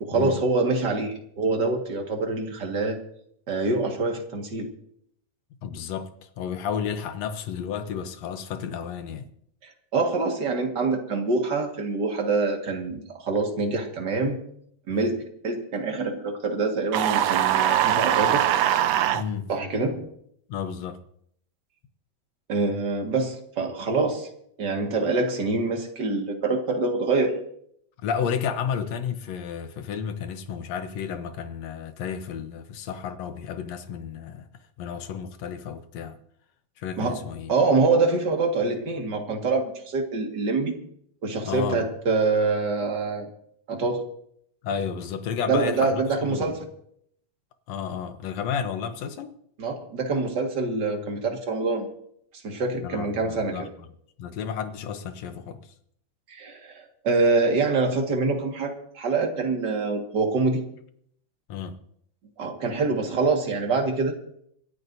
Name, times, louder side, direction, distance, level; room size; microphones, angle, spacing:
voice 1, 0.0-3.0 3.5-4.7 9.9-14.4 14.9-15.2 15.4-18.4 19.5-20.0 22.5-24.3 24.6-27.3 37.0-37.2 37.5-40.7 41.2-43.3 43.7-44.1 45.5-46.7 49.6-51.9 52.4-53.7 56.3-60.6 62.4-64.1, right 3 dB, 40° right, 2.1 m, -25 dB
voice 2, 5.6-9.3 14.9-15.1 19.1-19.5 20.5-21.0 28.0-34.5 34.8-36.2 36.8-37.5 41.5-41.9 44.6-46.5 47.7-49.4 52.8-53.7 54.2-55.6 61.5-61.8, left 7 dB, 70° left, 2.0 m, -32 dB
sound 1, 16.9-19.2, right 12 dB, 75° right, 1.7 m, -22 dB
27.0 x 12.5 x 2.7 m
omnidirectional pair, 3.4 m